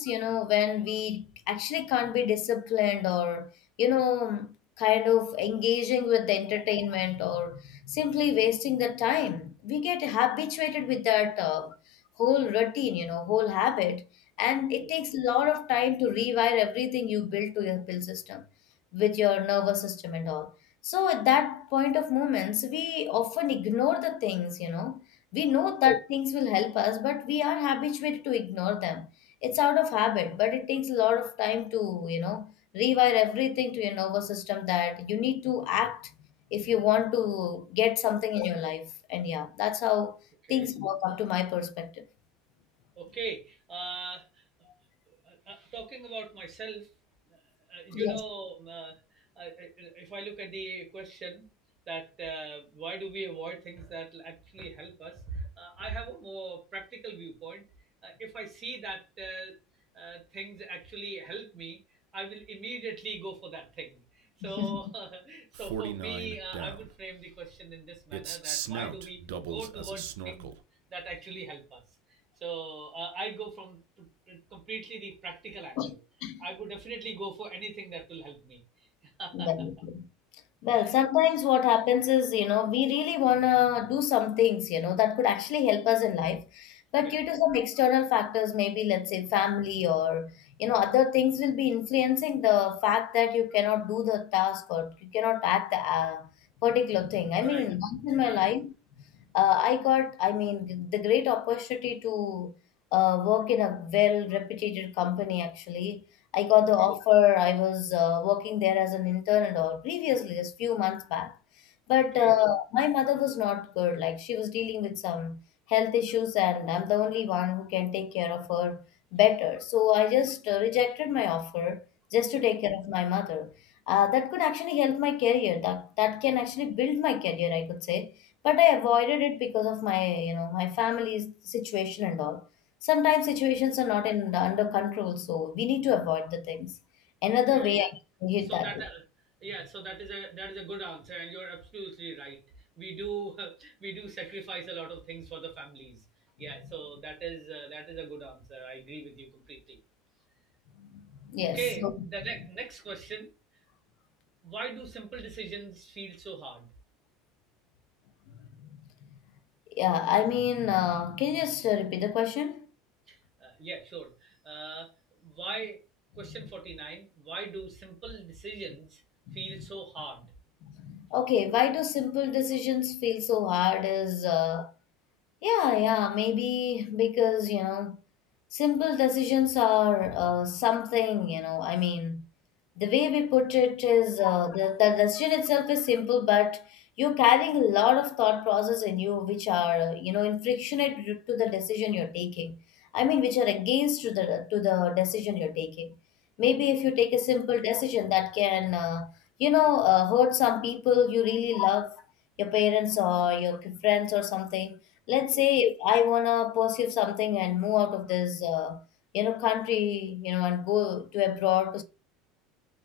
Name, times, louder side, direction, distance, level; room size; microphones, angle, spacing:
voice 1, 0.0-3.5 3.8-4.5 4.8-7.6 7.9-11.7 12.2-14.0 14.4-18.4 18.9-20.5 20.8-25.0 25.3-29.1 29.4-32.5 32.7-36.1 36.5-40.1 40.5-42.0 47.9-48.2 64.4-64.8 75.8-75.9 76.2-76.4 79.3-80.1 80.6-90.3 90.6-96.3 96.6-98.7 99.3-102.5 102.9-106.0 106.3-111.4 111.9-115.4 115.7-118.8 119.1-121.8 122.1-123.5 123.9-128.1 128.4-132.4 132.8-136.7 137.2-137.9 138.2-138.8 150.8-151.0 151.3-151.9 159.7-162.6 169.3-169.4 170.8-174.7 175.4-178.0 178.5-182.2 182.8-192.5 192.9-195.9 196.4-199.1 199.4-202.0 202.4-204.8 205.1-208.8 209.1-211.8, left 11 dB, 50° left, 0.3 m, -26 dB
voice 2, 43.0-44.3 45.2-46.9 47.3-47.4 47.7-49.0 49.4-51.5 51.9-57.6 58.0-59.6 59.9-61.8 62.1-70.5 70.9-71.8 72.1-76.0 76.4-78.6 79.2-79.5 80.7-80.9 87.0-87.1 97.4-97.7 98.2-98.5 112.1-112.3 122.3-122.4 137.4-137.9 138.4-139.0 139.4-142.4 142.8-146.0 146.4-149.8 151.4-153.3 154.4-156.7 163.1-164.9 165.2-165.8 166.2-169.0 169.3-170.3 205.3-205.4, right 4 dB, 20° right, 0.7 m, -40 dB
Male speech man speaking, 65.5-66.9 68.1-70.5, right 9 dB, 80° right, 0.3 m, -37 dB
2.3 x 2.2 x 3.3 m
cardioid pair, 175°, 0 cm